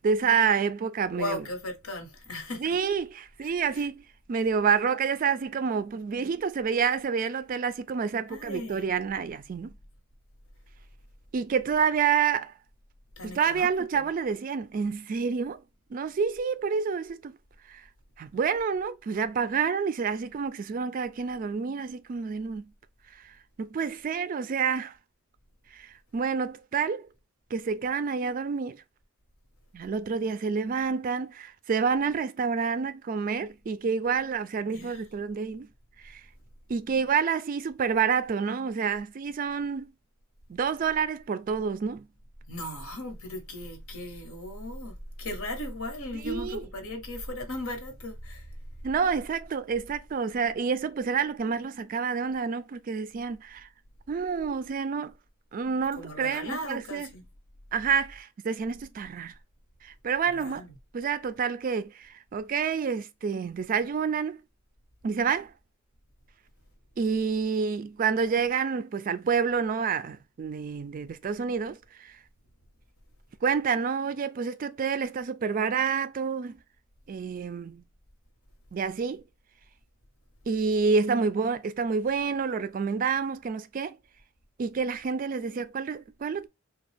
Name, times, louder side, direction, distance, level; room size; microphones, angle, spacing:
voice 1, 0.0-1.4 2.6-9.7 11.3-12.5 13.2-15.6 15.9-17.3 17.7-17.8 18.2-22.7 23.2-23.3 23.6-24.9 25.7-27.1 27.5-28.8 29.7-35.7 36.0-36.2 36.7-39.9 40.5-42.1 46.1-46.7 48.8-53.7 54.1-55.1 55.5-57.1 57.7-59.3 59.8-60.6 60.9-64.4 65.0-65.5 67.0-72.1 73.4-76.6 77.1-77.8 78.7-79.2 80.5-84.0 84.6-86.5, right 6 dB, 40° right, 0.3 m, -28 dB
voice 2, 1.1-2.6 3.4-3.8 8.3-8.8 13.2-14.1 34.6-35.0 42.5-48.4 56.0-57.2 60.4-60.7, left 1 dB, 85° left, 1.2 m, -37 dB
3.5 x 2.3 x 3.2 m
head